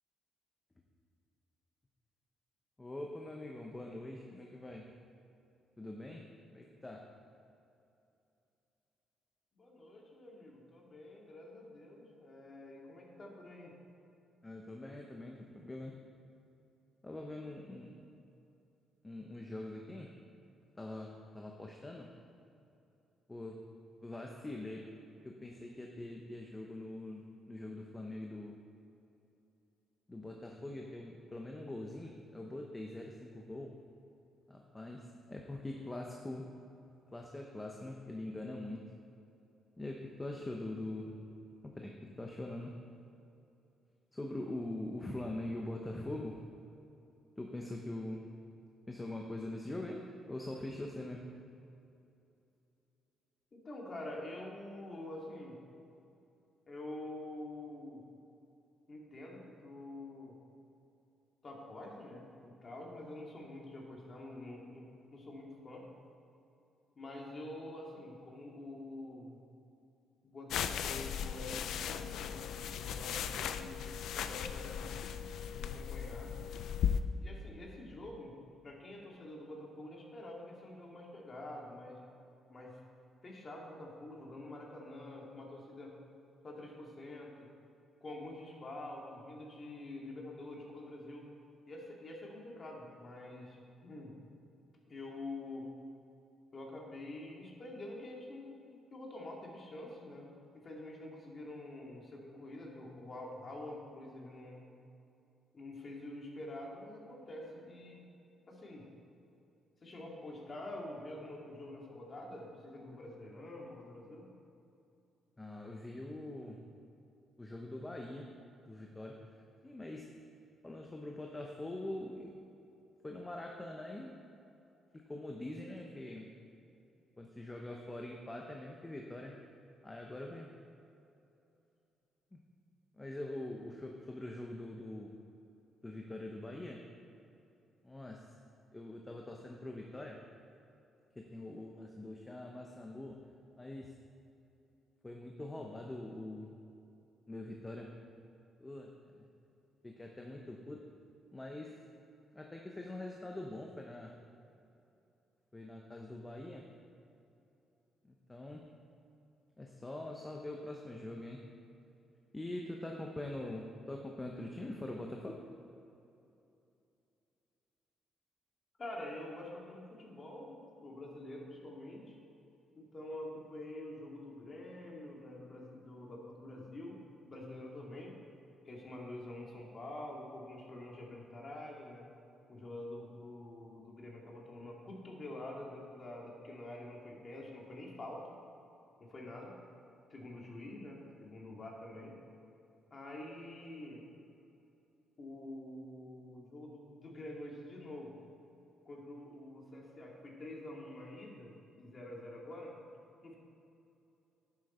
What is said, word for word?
Opa, meu amigão, boa noite. Como é que vai? Tudo bem? Como é que tá? Boa noite, meu amigo. Tô bem, graças a Deus. É, e como é que tá por aí? Ah, eu tô bem, tô bem, tô tranquilo. Tava vendo um, um- um- uns jogos aqui, tava, tava apostando, pô, vacilei, que eu pensei que ia ter, ter jogo no, no jogo do Flamengo e do, do Botafogo, ia ter um, pelo menos um golzinho, aí eu botei zero vírgula cinco gol. Rapaz, é porque clássico, clássico é clássico, né? Ele engana muito. E aí, o que que tu achou do, do... Não, peraí, o que que tu achou não, né? Sobre o, o Flamengo e o Botafogo, tu pensou que o pensou alguma coisa nesse jogo aí? Ou só fez torcer mesmo? Então, cara, eu, assim, eu entendo que tu, tu aposta, né, e tal, mas eu não sou muito de apostar, não, não, não, não sou muito fã. Mas eu, assim, como o Botafogo é pequeno, eu acho que vai ser interessante de acompanhar. E, assim, esse jogo, para quem é torcedor do Botafogo, já esperava que ia ser um jogo mais pegado, mais, mais fechado. O Botafogo jogando no Maracanã, com uma torcida só três por cento, com alguns desfalques, vindo de Libertadores, Copa do Brasil. Ia ser, ia ser complicado, mas hum, eu, eu acabei me surpreendendo que a gente não jogou tão mal, teve chances, né? Infelizmente não conseguiram ser concluídas. O, o Ra- Raul Cruz, ele não não fez o esperado, mas acontece. E, assim, você chegou a apostar ou ver algum outro jogo nessa rodada? Seja do Brasileirão, Copa do Brasil? Ah, eu vi o, o jogo do Bahia, do Vitória. Sim, mas falando sobre o Botafogo, foi no Maracanã e, e como dizem, né, que quando se joga fora e empata é mesmo que vitória. Aí agora vem. Mas o, o cho- sobre o jogo do, do, do Vitória e do Bahia, nossa, eu, eu tava torcendo pro Vitória, porque tem o, o lance do Chama Sambu, mas foi muito roubado o, o meu Vitória. Puta, né? Fiquei até muito puto, mas até que fez um resultado bom, foi na, foi na casa do Bahia. Então é só, só ver o próximo jogo, hein? E tu tá acompanhando, tu acompanhando outro time fora o Botafogo? Cara, eu gosto bastante de futebol, futebol brasileiro principalmente. Então eu acompanhei o jogo do Grêmio, né, do, Brasi- do- da Copa do Brasil, brasileiro também, que eles tomaram dois a um no São Paulo, com alguns problemas de arbitragem, né? O jogador do, do Grêmio acabou tomando uma cotovelada dentro da, da pequena área e não foi pênalti, não foi nem falta, não foi nada, segundo o juiz, né? Segundo o V A R também. Aí o jogo do, do Grêmio hoje de novo contra o, o C S A, que foi três a um na ida e zero a zero agora.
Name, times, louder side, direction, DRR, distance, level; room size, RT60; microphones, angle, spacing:
voice 1, 2.8-4.9 5.8-7.1 14.4-16.0 17.0-18.0 19.0-20.1 20.8-22.1 23.3-23.6 24.0-24.9 25.2-28.6 30.1-33.8 34.5-36.5 37.1-38.9 39.8-41.2 41.6-42.8 44.1-46.5 47.4-48.3 48.9-51.3 113.0-113.1 115.4-116.6 117.4-118.3 118.7-120.2 120.6-122.4 123.0-124.2 124.9-126.3 127.2-129.4 129.8-130.5 132.3-132.4 132.9-135.2 135.8-136.9 137.8-138.3 138.7-140.3 141.1-143.2 143.6-144.0 145.0-146.5 147.3-148.0 148.6-149.2 149.8-150.9 151.3-151.8 152.3-154.2 155.5-156.7 158.0-158.7 159.6-161.5 162.3-165.5, left 1 dB, 15° left, 1 dB, 0.9 m, -43 dB
voice 2, 9.6-13.7 53.5-55.6 56.7-58.0 58.9-60.3 61.4-65.8 67.0-69.4 70.2-73.8 74.2-75.1 75.6-76.3 77.2-78.3 78.6-82.0 82.5-82.8 83.2-85.9 86.4-87.5 88.0-91.3 91.7-94.1 94.9-95.7 96.5-100.3 100.5-104.6 105.5-108.0 108.5-108.8 109.8-114.3 168.8-172.1 172.7-177.0 177.2-178.1 178.7-182.1 182.5-188.3 189.0-189.5 190.1-192.1 192.9-194.0 195.2-198.2 198.9-202.7 203.2-203.4, left 1 dB, 35° left, -2 dB, 2.1 m, -47 dB
sound 1, 70.5-77.0, left 8 dB, 80° left, 0.4 m, -37 dB
10.5 x 7.9 x 4.3 m, 2.7 s
cardioid pair, 90°, 0 cm